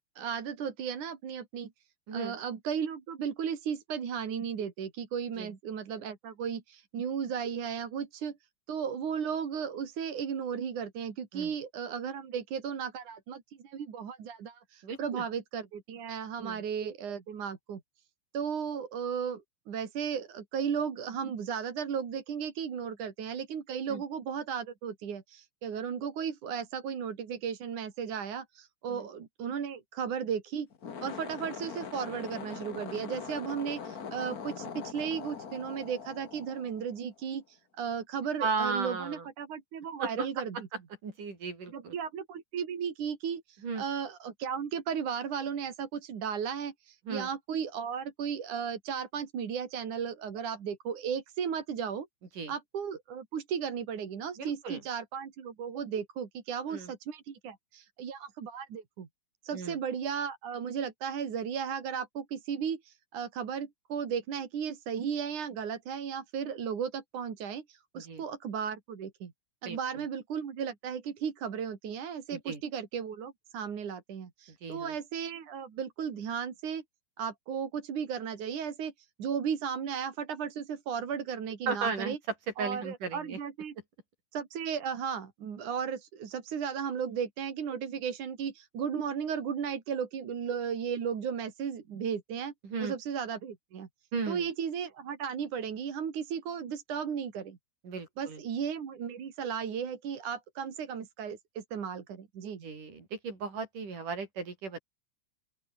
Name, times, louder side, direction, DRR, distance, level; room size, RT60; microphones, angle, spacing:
voice 1, 0.2-1.7 2.1-8.4 8.7-17.8 18.3-30.7 31.0-40.9 41.7-52.1 52.5-59.1 59.4-69.3 69.6-76.8 77.2-82.2 82.6-83.8 84.3-92.5 92.8-93.9 94.3-97.6 98.2-102.6, right 7 dB, 75° right, 4.2 m, -35 dB
voice 2, 14.8-15.2 16.4-16.6 23.9-24.0 28.9-29.1 38.4-39.3 40.0-40.4 41.0-42.0 43.6-43.8 47.1-47.3 52.4-52.5 54.4-54.8 56.7-56.9 59.5-59.8 68.0-68.2 69.7-70.0 72.3-72.6 74.6-74.9 81.7-82.2 82.6-83.4 92.6-92.9 94.1-94.4 97.8-98.4 102.6-104.8, right 4 dB, 90° right, 7.1 m, -35 dB
sound 1, 30.7-37.2, left 6 dB, 40° left, 1.5 m, -42 dB
open air
omnidirectional pair, 3.6 m